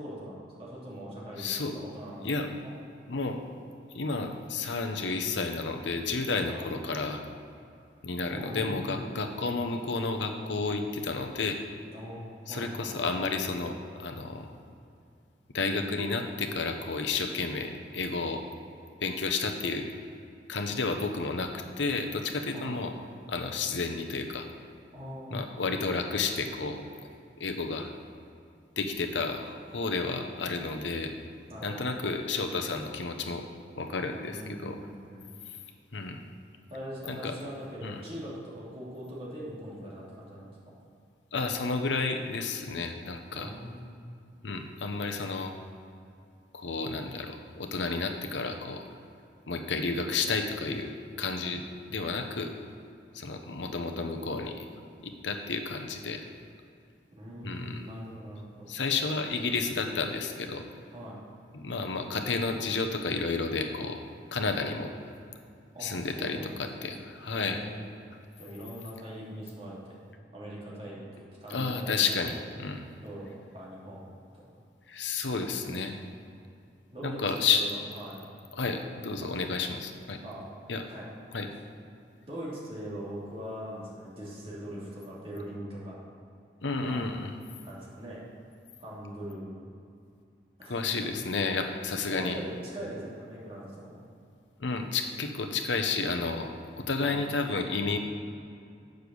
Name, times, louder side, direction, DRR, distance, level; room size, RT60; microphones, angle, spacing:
voice 1, 0.0-2.7 6.5-6.6 8.3-9.0 11.9-12.9 22.5-22.9 24.9-25.5 31.5-31.9 34.2-35.3 36.7-40.5 43.3-44.1 57.1-58.7 60.9-61.2 65.7-67.0 67.3-67.8 68.4-70.0 70.3-72.0 73.0-74.4 75.3-75.8 76.9-77.2 77.5-78.2 79.2-79.6 80.2-80.4 80.9-81.1 82.3-86.0 86.8-87.1 87.7-88.2 88.8-89.6 90.6-91.1 92.1-94.0 97.0-97.2, equal, 30° right, -6 dB, 2.7 m, -41 dB
voice 2, 1.4-1.8 2.2-2.5 3.1-3.4 3.9-7.2 8.0-11.6 12.5-14.5 15.5-18.4 19.0-19.9 20.5-22.9 23.3-24.5 25.3-26.8 27.4-27.9 28.8-31.1 31.6-33.5 33.7-34.8 35.9-36.2 37.1-37.3 37.8-38.0 41.3-43.5 44.4-45.5 46.5-48.9 49.5-50.9 51.2-52.5 53.1-54.6 55.0-56.2 57.4-57.9 58.7-60.6 61.5-64.0 64.3-64.9 65.8-66.4 66.8-67.6 71.5-72.8 74.9-75.9 77.0-77.7 78.6-80.2 80.7-80.8 81.3-81.5 86.6-87.3 90.7-92.4 94.6-96.5 96.8-98.0, left 4 dB, 80° left, 5 dB, 0.9 m, -31 dB
8.1 x 6.6 x 6.9 m, 2.5 s
head